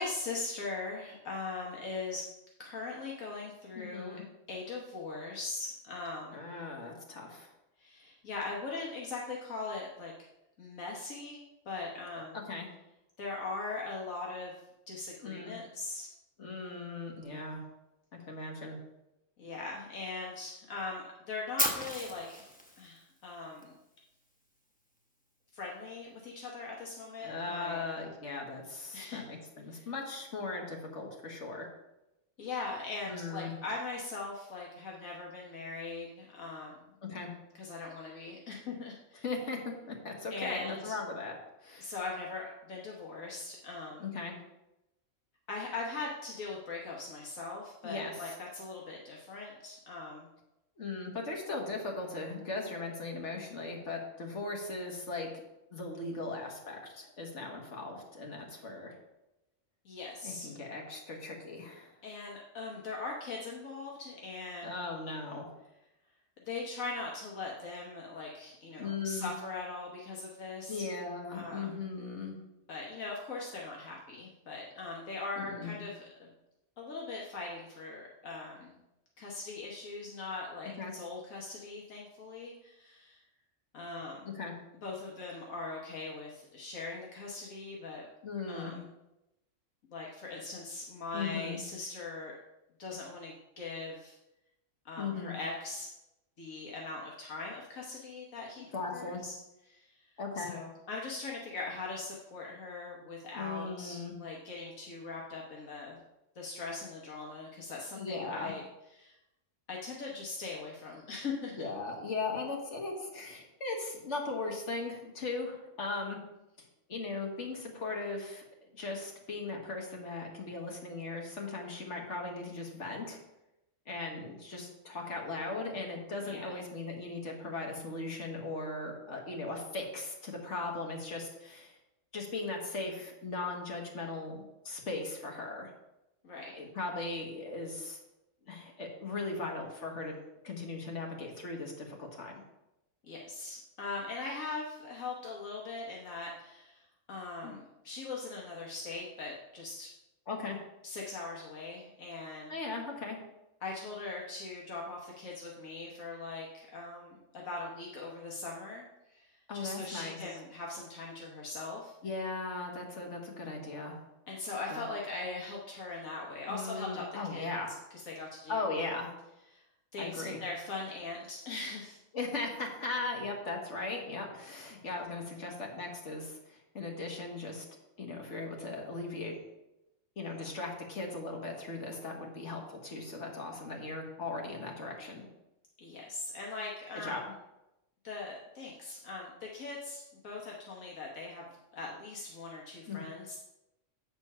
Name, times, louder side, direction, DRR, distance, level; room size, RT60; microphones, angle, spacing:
voice 1, 0.0-2.2 2.6-4.2 4.5-6.4 7.8-10.1 10.6-12.4 13.2-14.5 14.9-16.1 19.4-22.5 22.8-23.7 25.5-27.8 28.9-29.2 29.7-29.9 32.4-36.8 37.6-39.2 40.3-41.0 41.8-44.1 45.5-50.3 59.8-60.5 62.0-64.8 66.5-70.8 71.3-71.8 72.7-76.3 76.8-78.8 79.2-83.2 83.7-84.3 84.8-88.1 88.5-88.9 89.9-92.4 92.8-94.2 94.8-95.9 96.4-99.4 99.7-99.9 100.4-106.0 106.3-108.6 108.9-109.2 109.7-111.7 126.2-126.6 136.2-136.5 143.0-149.9 150.8-152.5 153.6-158.8 159.1-161.9 164.3-167.1 167.3-167.5 168.1-168.6 169.5-169.6 169.9-172.0 185.8-187.3 188.0-191.5 191.7-193.4, left 3 dB, 80° left, -2 dB, 1.4 m, -40 dB
voice 2, 3.7-4.2 6.3-7.5 12.1-12.7 15.2-15.5 16.4-17.6 18.1-18.8 27.2-31.7 33.1-33.5 37.1-37.3 39.2-41.3 41.6-41.9 44.0-44.3 47.8-48.4 50.8-55.3 55.7-59.0 60.2-61.9 64.6-65.4 68.7-69.3 70.7-72.4 75.4-75.8 80.8-80.9 84.2-84.5 88.2-88.8 91.1-91.6 95.0-95.3 98.6-99.2 100.2-100.5 103.3-104.2 107.9-108.5 111.6-116.2 116.6-118.4 118.7-123.2 123.9-131.8 132.1-135.7 136.5-138.0 138.5-140.2 140.4-142.4 147.4-147.6 150.3-150.6 152.5-153.2 159.5-160.4 162.0-164.0 164.7-164.8 166.5-167.8 168.5-169.1 170.0-170.4 172.1-177.6 178.0-179.4 180.2-185.2 187.0-187.2 192.9-193.0, left 3 dB, 60° left, 1 dB, 1.7 m, -38 dB
Fire, 21.6-23.6, equal, 5° left, 0.8 m, -34 dB
8.2 x 4.4 x 5.4 m, 0.92 s
omnidirectional pair, 1.4 m